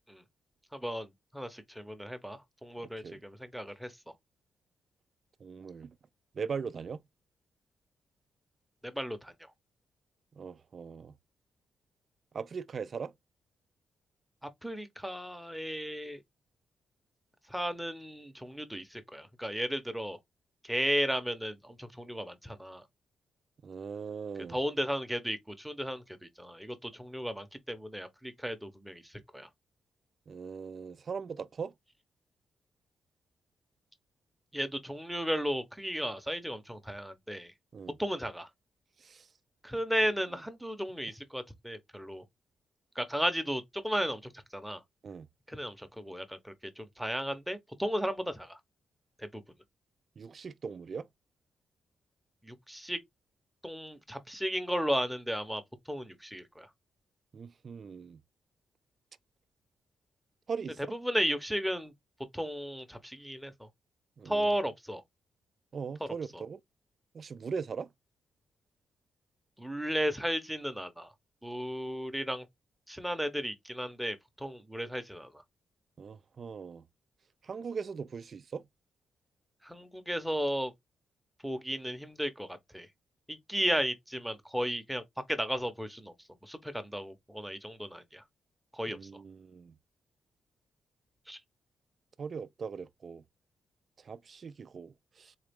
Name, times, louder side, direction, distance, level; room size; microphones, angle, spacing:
voice 1, 0.7-3.9 8.8-9.3 14.6-16.2 17.5-20.2 20.6-22.8 24.5-29.5 34.5-37.5 38.0-38.5 39.6-42.2 43.0-44.8 45.5-48.6 49.2-49.4 52.4-53.0 53.6-55.6 55.9-56.7 60.9-61.9 62.3-63.5 64.3-65.0 66.3-66.4 69.6-71.1 71.4-72.5 72.9-75.4 79.6-80.7 81.4-82.9 83.3-85.0 85.3-86.1 86.4-88.2 88.7-89.0 91.3-91.4, equal, ahead, 0.7 m, -34 dB
voice 2, 2.8-3.2 5.4-5.9 6.4-7.0 10.4-11.1 12.3-13.1 23.6-24.6 30.3-31.7 37.7-37.9 39.0-39.3 45.0-45.3 50.2-51.1 57.3-58.2 60.5-60.9 64.2-64.5 65.7-66.6 67.1-67.9 76.0-76.8 77.4-78.6 88.9-89.7 92.2-93.2 94.0-95.4, right 5 dB, 45° right, 0.3 m, -40 dB
3.9 x 2.3 x 3.4 m
cardioid pair, 115°, 0 cm